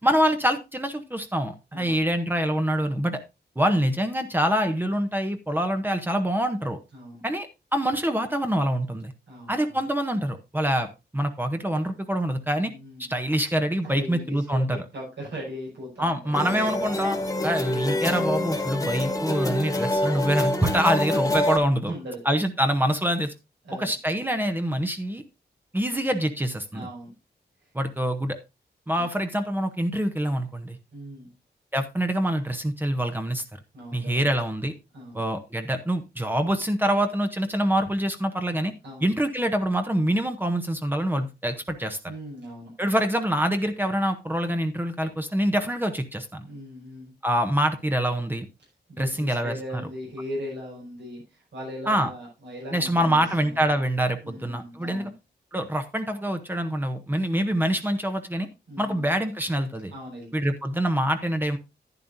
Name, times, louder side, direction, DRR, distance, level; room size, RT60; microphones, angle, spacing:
voice 1, 0.0-3.2 3.6-6.8 7.2-9.1 9.5-10.9 11.1-12.7 13.1-14.8 16.0-17.2 17.4-21.9 22.2-23.3 23.8-25.2 25.7-26.9 27.7-28.4 28.9-30.8 31.7-33.4 33.9-34.7 35.1-38.7 39.0-42.0 42.8-46.4 47.2-48.5 49.0-49.8 51.9-52.1 52.7-55.1 55.5-58.5 58.8-59.9 60.3-61.6, equal, 10° right, 6 dB, 0.8 m, -25 dB
voice 2, 6.9-7.2 9.3-9.8 12.7-13.1 13.8-14.6 14.9-16.2 21.1-21.3 21.9-22.2 23.6-23.9 26.7-27.1 29.0-29.1 30.9-31.3 33.7-34.3 34.9-35.2 38.8-39.1 42.1-42.7 46.4-47.1 48.9-53.8 54.2-55.1 58.7-59.0 59.9-60.5, equal, 85° right, -3 dB, 5.6 m, -39 dB
sound 1, 16.3-21.6, left 1 dB, 20° left, 1.4 m, -26 dB
11.0 x 10.5 x 2.6 m, 0.26 s
wide cardioid pair, 165°, 18 cm